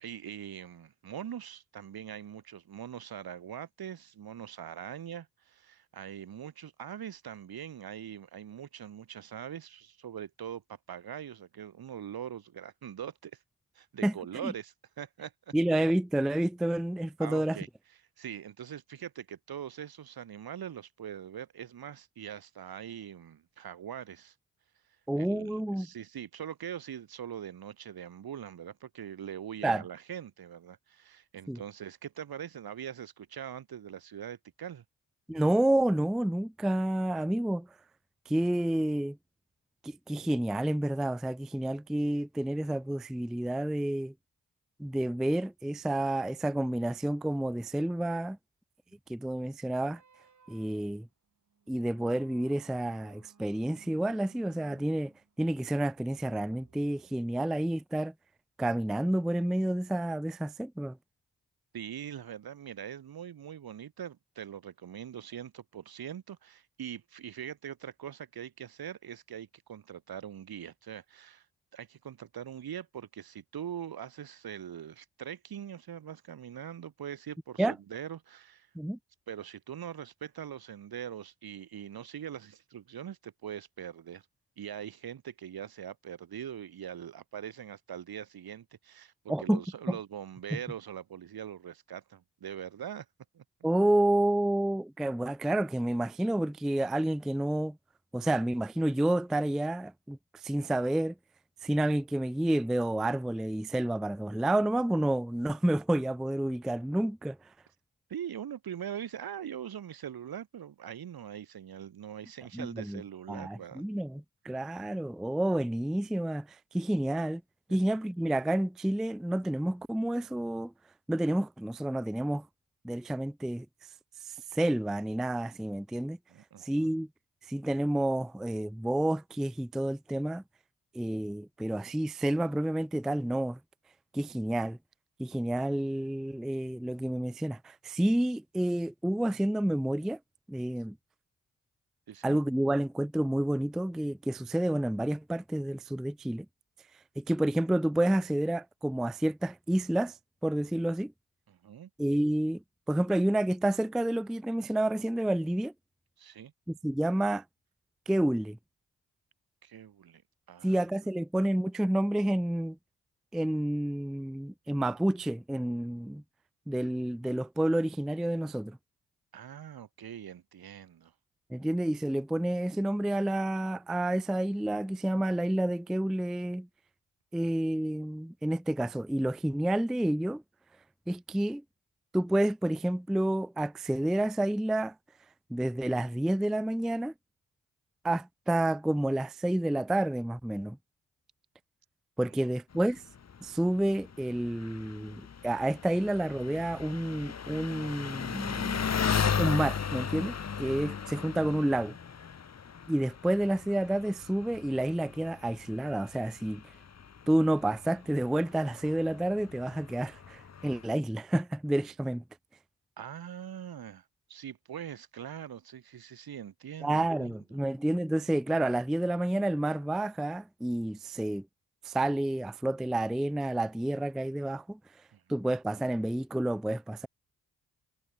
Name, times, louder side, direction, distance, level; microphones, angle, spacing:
voice 1, 0.0-13.4 13.8-15.5 17.2-17.7 18.2-24.3 25.1-34.8 61.7-71.4 71.7-78.7 79.3-84.2 84.6-93.1 93.3-93.4 108.1-113.8 126.3-126.9 142.1-142.4 151.5-151.9 156.2-156.5 159.6-160.2 160.5-160.8 169.3-171.1 213.0-214.0 214.3-217.3 225.1-225.2, right 9 dB, 70° right, 2.1 m, -42 dB
voice 2, 15.5-17.6 25.1-25.9 29.6-29.8 31.5-31.6 35.3-37.7 38.3-39.2 39.8-44.1 44.8-48.4 49.1-50.0 50.5-51.1 51.7-55.1 55.4-58.1 58.6-61.0 77.6-77.7 78.8-79.0 89.3-89.6 89.9-90.0 90.5-90.6 93.6-97.8 98.1-101.1 101.6-107.4 112.5-113.0 113.3-117.4 117.7-120.7 121.1-122.5 122.8-123.7 124.3-126.2 126.6-127.1 127.5-130.4 130.9-133.6 134.1-134.8 135.2-140.2 140.5-141.0 142.2-146.5 147.2-150.2 150.4-151.1 152.0-155.7 156.7-157.4 158.1-158.6 160.6-162.8 163.3-166.2 166.7-168.8 171.5-176.7 177.3-180.4 181.1-181.6 182.1-184.9 185.5-187.1 188.0-190.8 192.2-193.0 193.4-199.0 199.4-202.0 202.9-206.6 207.3-212.2 216.8-221.5 221.8-224.8 225.3-227.1, right 1 dB, ahead, 0.3 m, -29 dB
sound 1, 49.8-57.6, right 5 dB, 50° right, 3.2 m, -61 dB
Engine, 192.7-210.8, left 7 dB, 45° left, 1.2 m, -37 dB
supercardioid pair, 45°, 38 cm